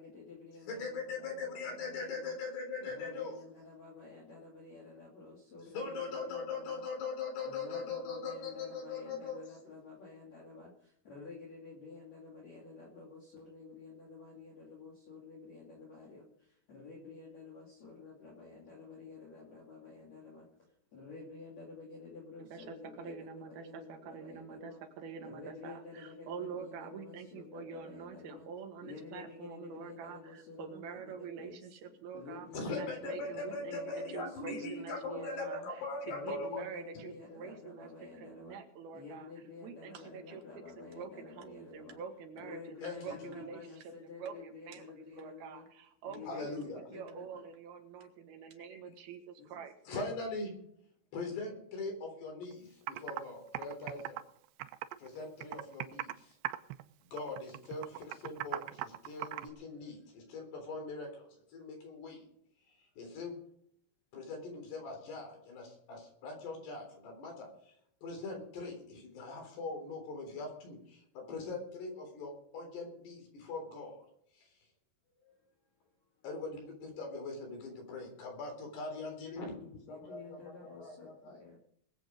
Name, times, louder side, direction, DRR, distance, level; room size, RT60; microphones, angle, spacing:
voice 1, 0.0-2.3 2.8-6.8 7.4-24.8 25.2-28.5 28.8-31.7 32.1-35.7 36.0-38.6 38.9-42.0 42.3-45.7 46.0-47.4 49.4-49.6 79.6-81.6, left 4 dB, 45° left, -2 dB, 3.1 m, -50 dB
voice 2, 0.7-3.3 5.7-9.4 32.5-36.6 42.8-43.2 46.3-46.8 49.9-50.5 51.1-54.2 55.0-56.4 57.1-62.3 63.0-63.4 64.1-67.5 68.0-74.1 76.2-81.4, left 3 dB, 70° left, 2 dB, 5.7 m, -41 dB
voice 3, 22.4-33.8 34.1-37.9 38.1-39.3 39.6-40.4 40.8-49.7, right 6 dB, 65° right, 4 dB, 3.2 m, -46 dB
Computer keyboard, 52.4-52.5 52.9-53.2 53.5-55.1 55.4-56.2 56.4-56.8 57.2-59.5, right 14 dB, 90° right, 2.0 m, -39 dB
21.0 x 8.1 x 5.2 m, 0.67 s
omnidirectional pair, 5.0 m